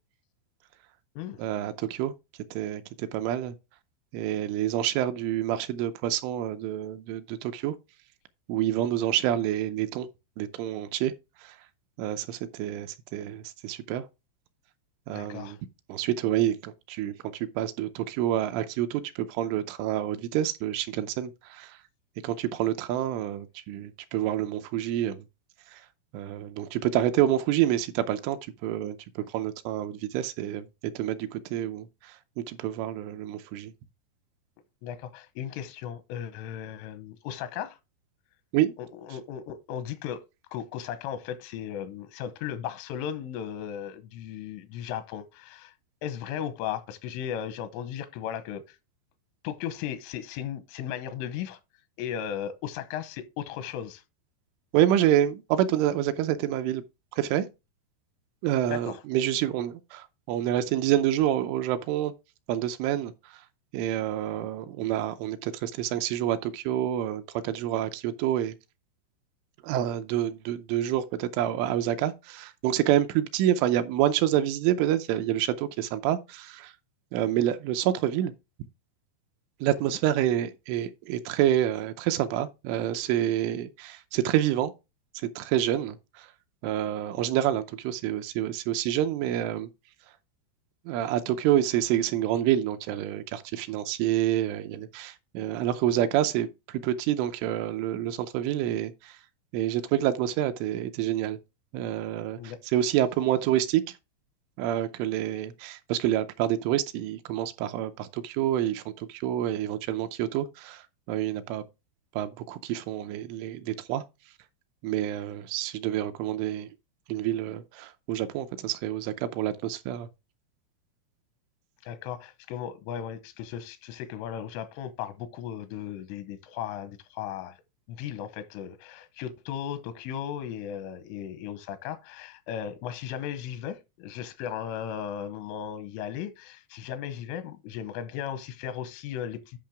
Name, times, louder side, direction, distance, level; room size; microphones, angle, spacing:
voice 1, 1.4-2.1 2.5-3.6 4.1-7.8 8.5-10.1 10.4-11.1 11.4-11.6 12.0-14.1 15.1-15.6 15.9-21.8 22.2-25.2 25.7-25.8 26.1-33.7 38.5-38.7 54.7-56.8 57.1-57.5 58.4-62.1 62.5-63.4 63.7-68.5 69.6-76.7 77.1-78.3 79.6-84.7 85.1-86.3 86.6-89.7 90.9-99.2 99.5-101.4 101.7-104.0 104.6-111.6 112.2-114.0 114.8-116.7 117.1-120.1, right 12 dB, 80° right, 3.0 m, -28 dB
voice 2, 15.1-15.6 34.8-37.8 38.8-40.2 40.5-45.7 46.0-48.8 49.4-51.6 52.0-54.0 58.6-59.0 102.4-102.6 121.8-127.6 127.9-139.6, left 9 dB, 85° left, 3.3 m, -36 dB
10.5 x 5.7 x 3.4 m
omnidirectional pair, 5.8 m